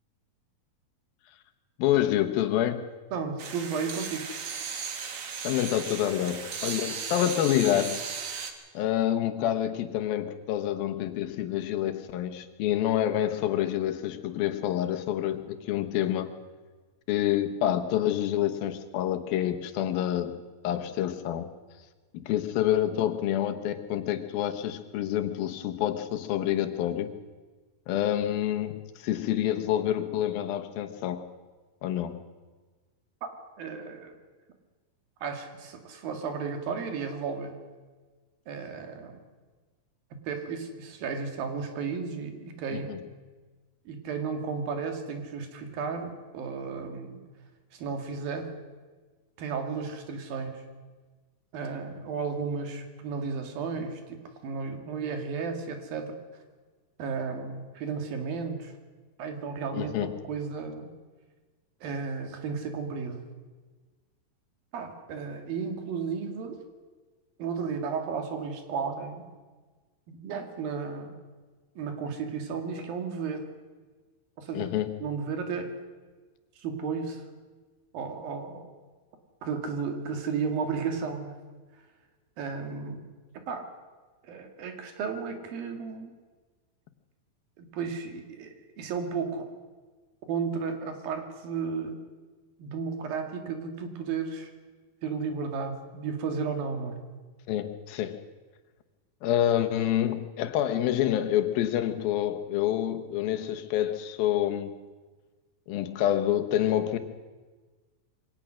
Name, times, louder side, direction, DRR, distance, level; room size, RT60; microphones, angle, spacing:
voice 1, 1.8-2.8 5.4-8.0 8.7-16.3 17.1-20.3 20.6-21.5 22.1-27.1 27.9-31.2 31.8-32.2 42.7-43.0 59.7-60.1 74.5-74.9 97.5-98.2 99.2-104.7 105.7-107.0, left 11 dB, 85° left, 7 dB, 3.0 m, -27 dB
voice 2, 3.1-4.3 33.6-34.2 35.2-37.6 38.5-39.2 40.1-42.9 43.9-47.2 47.7-48.5 49.4-50.6 51.5-56.2 57.0-58.7 59.2-60.9 61.8-63.2 64.7-66.6 67.4-69.3 70.1-71.2 71.8-73.5 74.4-74.7 75.0-75.7 76.6-77.2 77.9-78.7 79.4-81.4 82.4-83.0 83.3-83.7 84.2-86.1 87.6-89.5 90.3-92.0 92.6-94.5 95.0-97.0, right 5 dB, 80° right, 5 dB, 3.8 m, -33 dB
sound 1, 3.4-8.5, right 6 dB, 50° right, 2.0 m, -36 dB
23.0 x 18.0 x 6.3 m, 1.4 s
omnidirectional pair, 4.1 m